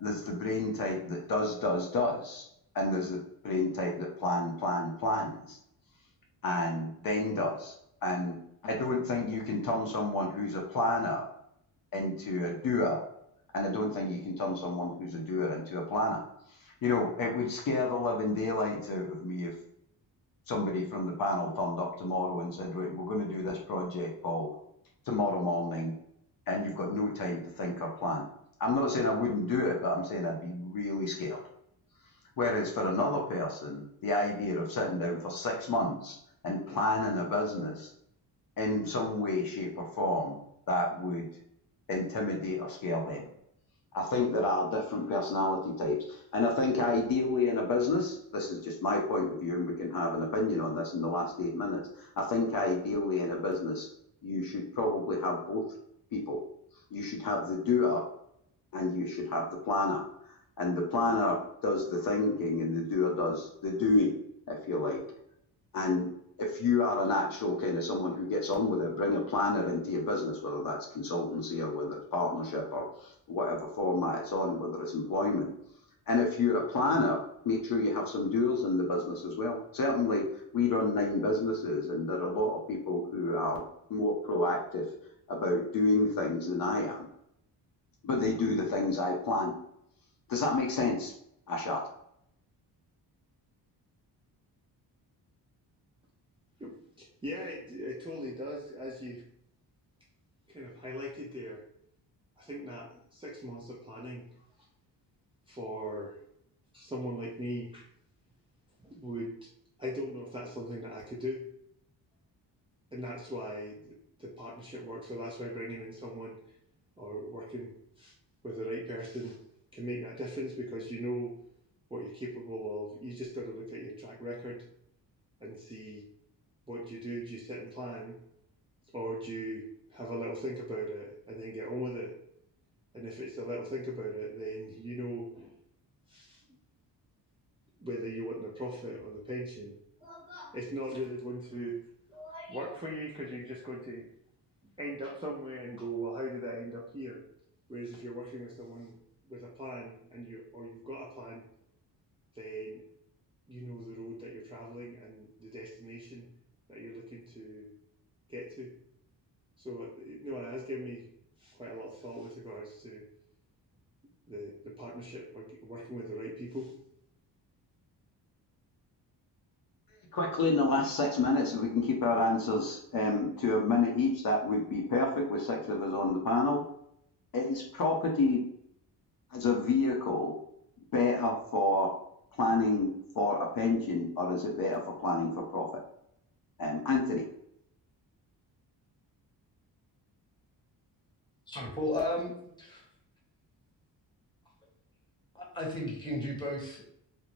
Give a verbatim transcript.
there's the brain type that does, does, does, and there's the brain type that plan, plan, plans, and then does. And I don't think you can turn someone who's a planner into a doer, and I don't think you can turn someone who's a doer into a planner. You know, it would scare the living daylights out of me if somebody from the panel turned up tomorrow and said, right, we're going to do this project, Paul, tomorrow morning, and you've got no time to think or plan. I'm not saying I wouldn't do it, but I'm saying I'd be really scared. Whereas for another person, the idea of sitting down for six months and planning a business in some way, shape or form, that would intimidate or scare them. I think there are different personality types. And I think ideally in a business, this is just my point of view and we can have an opinion on this in the last eight minutes. I think ideally in a business, you should probably have both people. You should have the doer and you should have the planner. And the planner does the thinking and the doer does the doing, if you like. And if you are an actual kind of someone who gets on with it, bring a planner into your business, whether that's consultancy or whether it's partnership or whatever format it's on, whether it's employment. And if you're a planner, make sure you have some doers in the business as well. Certainly, we run nine businesses and there are a lot of people who are more proactive about doing things than I am. But they do the things I plan. Does that make sense, Ashad? Yeah, it, it totally does. As you kind of highlighted there, I think that six months of planning for someone like me would, I don't know if that's something that I could do. And that's why the partnership works, so that's why bringing in someone or working with the right person can make that difference, because you know what you're capable of. You just got to look at your track record and see what do you do. Do you sit and plan, or do you have a little think about it and then get on with it? And if it's a little think about it, then you know whether you want the profit or the pension. It's not really going to work for you because you're just going to end up somewhere and go, well, how did I end up here? Whereas if you're working with someone with a plan, and you or you've got a plan, then you know the road that you're travelling and the destination that you're looking to get to. So, you know, it has given me quite a lot of thought with regards to the, the partnership, working with the right people. Quickly in the last six minutes, if we can keep our answers um, to a minute each, that would be perfect with six of us on the panel. Is property as a vehicle better for planning for a pension, or is it better for planning for profit? Um, Anthony. Sorry, Paul. Um, I think you can do both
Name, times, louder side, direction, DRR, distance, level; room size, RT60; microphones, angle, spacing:
voice 1, 0.0-2.4 2.7-3.2 3.4-5.6 6.4-7.7 8.0-8.4 8.6-11.2 11.9-13.0 13.5-16.2 16.8-19.5 20.5-24.5 25.1-25.9 26.5-28.2 28.6-31.4 32.4-36.2 36.4-37.9 38.6-40.4 40.7-41.3 41.9-43.2 43.9-53.9 54.2-55.6 56.1-56.4 56.9-58.0 58.7-60.0 60.6-61.4 61.6-64.1 64.5-65.0 65.7-66.1 66.4-75.5 76.1-77.2 77.4-80.2 80.5-84.8 85.3-87.1 88.0-89.5 90.3-91.1 91.5-91.8 170.1-176.6 177.3-178.4 179.3-180.3 180.9-181.9 182.4-182.9 183.2-185.7 186.6-187.2, left 2 dB, 55° left, 0 dB, 0.6 m, -30 dB
voice 2, 96.6-99.2 100.5-101.6 102.4-104.3 105.5-106.2 106.7-107.9 108.8-109.5 109.8-111.5 112.9-116.4 117.0-118.1 118.4-119.4 119.7-121.4 121.9-124.6 125.4-126.0 126.7-128.2 128.9-132.2 132.9-135.5 136.1-136.6 137.8-139.7 140.0-141.8 142.1-144.0 144.8-147.2 147.7-149.0 149.2-151.4 152.3-152.9 153.5-156.3 156.7-157.7 158.3-158.7 159.6-161.1 161.4-163.0 164.3-166.7, equal, 15° right, -5 dB, 0.5 m, -40 dB
voice 3, 191.5-192.8 195.3-196.8, left 1 dB, 10° left, -3 dB, 1.1 m, -34 dB
2.5 x 2.0 x 3.0 m, 0.74 s
cardioid pair, 85°, 43 cm